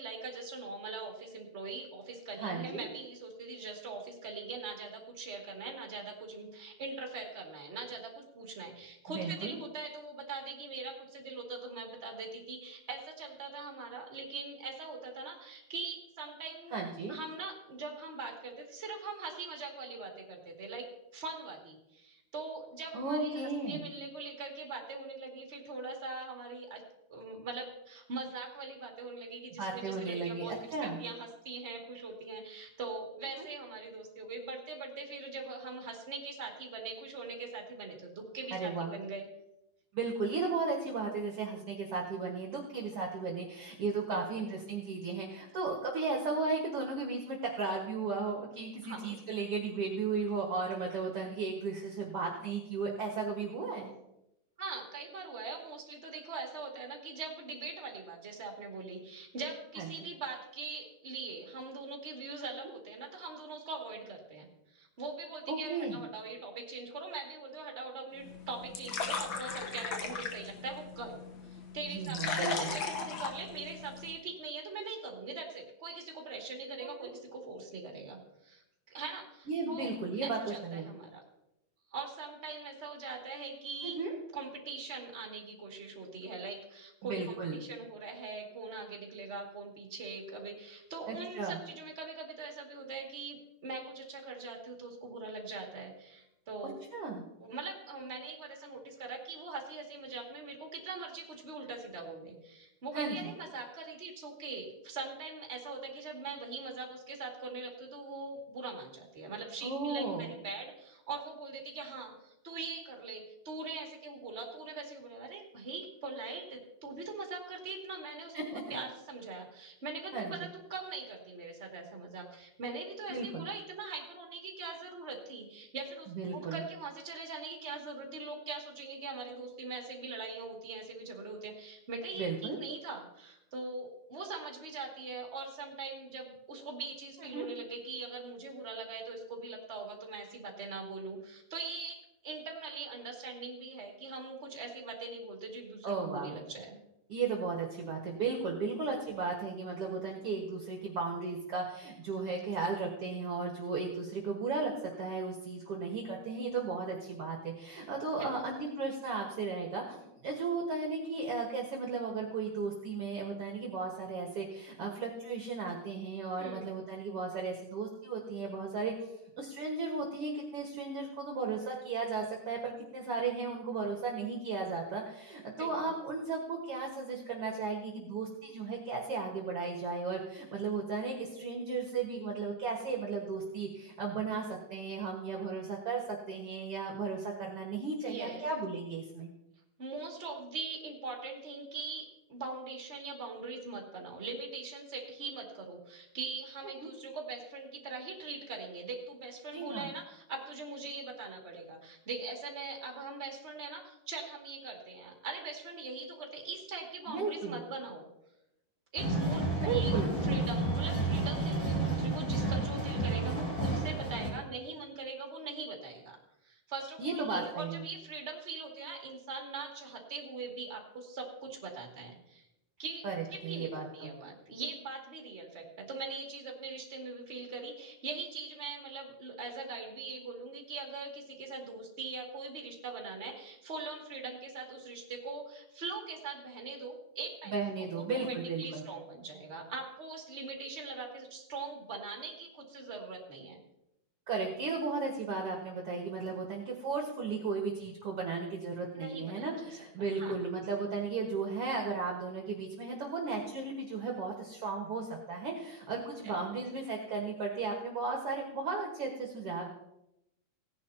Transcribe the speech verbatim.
Like a just a normal office employee, office हाँ colleague है। जी। मैं भी यही सोचती थी जस्ट ऑफिस कलीग है, ना ज़्यादा कुछ शेयर करना है, ना ज़्यादा कुछ इम इंटरफेयर करना है, ना ज़्यादा कुछ पूछना है। खुद से दिल बिल्कुल। होता है तो वो बता देगी, मेरा खुद से दिल होता तो मैं बता देती थी। ऐसा चलता था हमारा, लेकिन ऐसा होता था ना कि सम टाइम हाँ जी। हम ना जब हम बात करते थे, सिर्फ हम हँसी-मज़ाक वाली बातें करते थे, लाइक फन वाली। तो जब हमारी ओके। हँसने-मिलने को लेकर के बातें होने लगी, फिर थोड़ा-सा हमारी अ, मतलब मज़ाक वाली बातें होने लगी कि जिसमें बातें जैसे होने लड़कियाँ लगी। गॉसिप्स अच्छा। करती हैं, हँसती हैं, खुश होती हैं, तो हुँ, हुँ। वैसे हमारी दोस्ती हो गई। बढ़ते-बढ़ते फिर जब हम हँसने के साथी बने, खुश होने के साथी बने, तो दुःख के भी अरे साथी वाह! बन गए। बिल्कुल, ये तो बहुत अच्छी बात है जैसे हँसने के साथी बने, दुःख के भी साथी बने, ये तो काफ़ी इंटरेस्टिंग चीज़ें हैं। तो कभी ऐसा हुआ है कि दोनों के बीच में टकरार भी हुआ हो कि किसी हाँ, चीज़ को लेके डिबेट भी हुई हो और मतलब होता है ना कि एक-दूसरे से बात नहीं की हो, ऐसा कभी हुआ है? हाँ, कई बार हुआ है और मोस्टली तो देखो ऐसा होता है ना कि जब डिबेट वाली बात जैसे आपने बोली, जब हाँ किसी जी। भी बात के लिए हम दोनों के व्यूज़ अलग होते हैं ना, तो हम दोनों उसको अवॉइड करते हैं। वो भी बोलती है कि यार ओके। हटाओ, हटाओ ये टॉपिक चेंज करो, मैं भी बोलती हूँ हटाओ, हटाओ अपनी टॉपिक चेंज करो, अपना सब क्या कहते हैं जो सही लगता है वो करो। तेरे जी हिसाब हाँ, से ये ठीक बिल्कुल। है तो तू कर ले, मेरे हिसाब से ये ठीक नहीं है तो मैं नहीं करूँगी, दैट्स इट। कोई किसी को प्रेशर नहीं करेगा, हुँ, कोई हुँ। किसी को फोर्स नहीं करेगा। है ना? ये तो बिल्कुल, ये बात ऐसा तो चलता सही है है। हमारा। और सम टाइम ऐसा हो जाता है कि हुँ, हुँ। कंपटीशन आने की कोशिश होती है, लाइक कोई बिल्कुल। कंपटीशन हो रहा है, कौन आगे निकलेगा कौन पीछे कभी। तो उन अच्छा। सब चीजों में कभी कभी तो ऐसा भी होता है कि मैं कुछ अच्छा कर जाती हूँ तो उसको बुरा लग जाता है। तो अच्छा! मतलब अ, मैंने एक बार ऐसा नोटिस करा कि वो हंसी हंसी मजाक में मेरे को कितना मर्जी कुछ भी उल्टा सीधा बोल दे। वो हाँ कहेगी अरे जी। मजाक कर रही थी, इट्स ओके। सम टाइम ऐसा होता है कि जब मैं वही मजाक उसके साथ करने लगती हूँ तो वो बुरा मान जाती है, मतलब she feel like oh! Very bad. और वो बोल देती है कि हाँ तू ये कर ले, तूने ऐसे क्यों बोला, तूने वैसे क्यों बोला। अरे भाई पोलाइट, तू भी तो मजाक करती है इतना। मैंने उसको बहुत प्यार से समझाया। मैंने कहा हाँ तू बता जी, तू कब नहीं करती मेरे साथ ऐसा मजाक। मैंने भी तो ऐसे ही बिल्कुल, बोला, इतना हाइपर होने की क्या जरूरत थी, या फिर उस उठ बिल्कुल। करके वहां से चले जाने की क्या जरूरत थी। लोग क्या सोचेंगे कि हमारी दोस्ती में ऐसे भी लड़ाइयाँ होती हैं, ऐसे भी झगड़े होते हैं। मैं कहा ये बिल्कुल। ठीक नहीं था। तो वो समझ भी जाती है। और सम टाइम जब उसको भी ये चीज हुँ, फील हुँ। होने लगे कि अगर मुझे बुरा लगा है तो इसको भी लगता होगा, तो मैं ऐसी बातें ना बोलूं। तो ये एक इंटरनली अंडरस्टैंडिंग भी है कि हम कुछ ऐसी बातें नहीं बोलते जो एक दूसरे ओह को वाह! बुरी लग जाए। ये तो बहुत अच्छी बात है। बिल्कुल, बिल्कुल अच्छी बात है कि मतलब होता है ना कि एक-दूसरे की बाउंड्रीज़ का जो है ख़्याल रखते हैं और जो एक-दूसरे को बुरा लग सकता है, उस चीज़ को नहीं करते हैं, ये तो बहुत अच्छी बात है। अ, तो अ, करेक्ट। अंतिम प्रश्न आपसे रहेगा, अ, जो होता है ना कि अ, कैसे मतलब अगर कोई दोस्ती में होता है ना कि बहुत सारे ऐसे अ, फ्लक्चुएशन आते हैं और हम्म। मतलब होता है ना कि बहुत सारी ऐसी दोस्ती होती है, बहुत सारे स्ट्रेंजर होते हैं, कितने स्ट्रेंजर्स को तो भरोसा किया जा सकता है, पर कितने सारे हैं उनको भरोसा नहीं किया जाता। तो आप बिल्कुल। उन सबको क्या सजेस्ट करना चाहेंगे कि दोस्ती जो है कैसे आगे बढ़ाई जाए और मतलब होता है ना एक स्ट्रेंजर से भी मतलब कैसे मतलब दोस्ती अ, बना सकते हैं हम या भरोसा कर सकते हैं या भरोसा करना नहीं चाहिए, आप क्या यस। बोलेंगे इसमें? Most of the important thing कि बाउंडेशन या बाउंड्रीज मत बनाओ, लिमिटेशन सेट ही मत करो कि हम एक मम्म। दूसरे को बेस्ट फ्रेंड की तरह ही ट्रीट करेंगे। देख तू बेस्ट फ्रेंड जी बोला हाँ। है ना, अब तुझे मुझे ये बताना पड़ेगा। देख ऐसा मैं, अब हम बेस्ट फ्रेंड है ना, चल हम ये करते हैं, अरे बेस्ट फ्रेंड यही तो करते हैं। इस टाइप की बाउंड्रीज बिल्कुल। मत बनाओ। इट्स फॉर लीव बिल्कुल। फ्रीडम, मतलब फ्रीडम दे दो एक दूसरे को, जिसका जो दिल करेगा वो खुद से बताएगा, नहीं मन करेगा वो नहीं बताएगा। फर्स्ट ऑफ ये ऑल तो बात ये। और सही जब है। ये फ्रीडम फील होती है ना, इंसान ना चाहते हुए भी आपको सब कुछ बताता है कि स्किप करेक्ट है ही ये नहीं बात करनी तो। है बात। ये बात भी रियल फैक्ट है। तो मैंने ये चीज अपने रिश्ते में भी फील करी। यही चीज मैं मतलब एज अ गाइड भी यही बोलूंगी कि अगर किसी के साथ दोस्ती या कोई भी रिश्ता बनाना है, फुल ऑन फ्रीडम के साथ उस रिश्ते को फ्लो के साथ बहने दो। एक टाइम पे बहने वो दो, बिल्कुल, ऑटोमेटिकली बिल्कुल। स्ट्रांग बन जाएगा। आपको उस लिमिटेशन लगा के स्ट्रांग बनाने की खुद से जरूरत नहीं है। करेक्ट, ये तो बहुत अच्छी बात आपने बताई कि मतलब होता है ना कि फोर्सफुली कोई भी चीज को बनाने की जरूरत नहीं नहीं है, है ना? बनाया जा सकता। हाँ। बिल्कुल, मतलब होता है ना कि जो है अगर आप दोनों के बीच में है तो वो नेचुरली भी जो है बहुत स्ट्रांग हो सकता है और कुछ बाउंड्रीज भी सेट करनी पड़ती है। आपने बहुत सारे बहुत अच्छे अच्छे सुझाव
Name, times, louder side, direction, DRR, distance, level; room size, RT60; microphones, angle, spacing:
voice 1, 0.0-16.8 17.1-20.9 21.1-26.8 27.1-30.5 30.8-39.3 44.1-44.2 48.8-49.2 54.6-78.6 78.9-79.9 80.2-81.2 81.9-84.0 84.3-96.8 97.4-118.4 118.7-142.0 142.2-146.8 158.2-158.5 166.4-166.7 175.6-175.9 188.1-188.5 189.8-208.1 208.9-216.2 216.4-222.5 222.8-223.0 223.3-237.6 237.9-243.6 249.0-249.6 250.0-250.4 256.2-256.7, right 4 dB, 25° right, 0 dB, 2.0 m, -42 dB
voice 2, 2.4-2.9 9.1-9.6 16.7-17.1 22.9-23.8 29.6-31.0 33.4-33.5 38.5-38.9 39.9-53.9 59.8-60.1 65.5-66.0 71.9-72.8 76.8-76.9 79.5-80.9 83.8-84.1 87.0-87.6 91.1-91.6 96.9-97.3 102.9-103.3 109.6-110.3 118.3-118.8 120.1-120.5 123.1-123.5 126.2-126.6 132.2-132.6 137.2-137.5 145.8-146.4 147.1-169.1 169.4-189.3 196.8-196.9 199.5-199.9 207.1-207.6 209.6-210.1 217.0-217.8 223.0-224.1 237.5-238.8 244.3-259.7, right 4 dB, 55° right, 0 dB, 2.0 m, -35 dB
sound 1, 68.2-74.2, left 4 dB, 80° left, 1.1 m, -38 dB
sound 2, 209.0-214.3, right 2 dB, 10° left, 2.5 m, -31 dB
17.0 x 10.5 x 2.8 m, 0.85 s
omnidirectional pair, 3.8 m